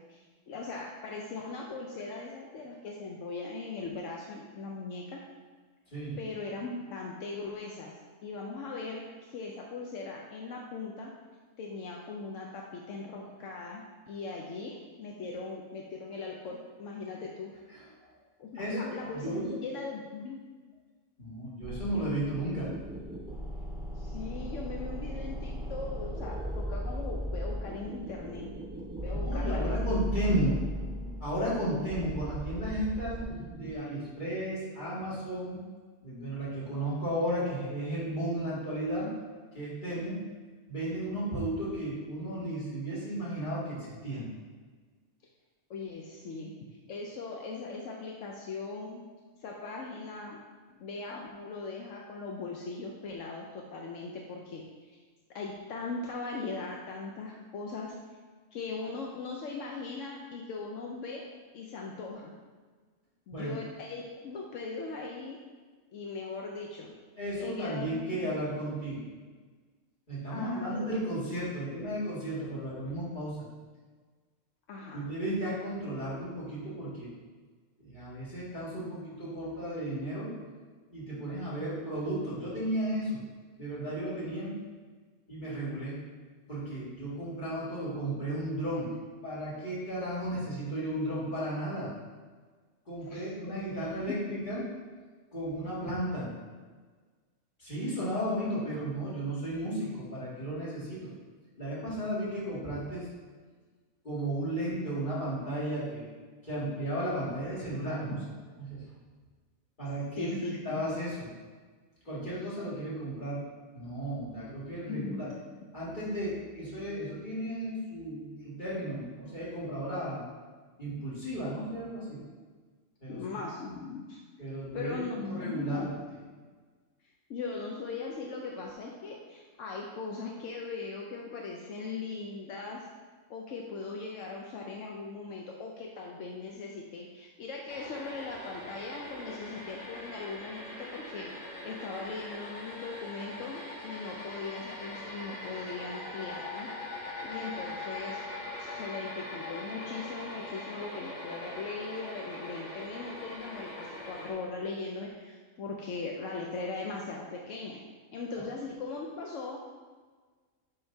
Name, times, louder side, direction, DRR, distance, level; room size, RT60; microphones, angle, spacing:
voice 1, 0.5-5.2 6.2-9.0 9.3-11.1 11.6-17.5 18.4-20.4 23.9-28.5 29.0-30.1 30.3-30.6 30.9-31.0 45.7-46.5 46.9-49.0 49.4-50.4 50.8-55.0 55.3-57.9 58.5-61.2 61.5-62.3 63.3-65.4 65.9-66.9 67.4-68.5 70.3-70.9 71.3-71.4 74.7-75.1 90.4-90.5 93.0-93.3 94.1-94.2 108.1-108.3 110.2-110.8 114.9-115.3 123.1-124.2 124.7-125.9 127.3-132.9 133.3-141.3 141.6-146.7 147.2-148.2 148.6-157.8 158.1-159.6, left 4 dB, 80° left, 0 dB, 1.0 m, -39 dB
voice 2, 18.5-19.5 21.2-22.7 29.1-30.6 31.0-33.2 33.6-35.6 36.0-39.1 39.5-40.2 40.7-44.3 63.3-63.6 67.2-69.1 70.1-73.4 74.9-77.1 77.8-80.3 80.9-83.2 83.6-84.5 85.3-86.0 86.5-88.9 89.2-91.9 92.9-94.7 95.3-96.3 97.6-101.1 101.6-103.1 104.0-106.1 106.4-108.2 108.7-108.9 109.8-110.3 110.6-111.3 112.0-113.4 113.7-115.3 115.7-120.2 120.8-122.2 123.0-123.2 124.4-125.9, right 1 dB, 40° left, -9 dB, 2.3 m, -34 dB
sound 1, 21.6-33.8, equal, 20° right, 1.5 m, -36 dB
sound 2, 137.7-154.3, left 2 dB, 60° left, 1.9 m, -42 dB
7.7 x 5.7 x 2.7 m, 1.4 s
omnidirectional pair, 1.3 m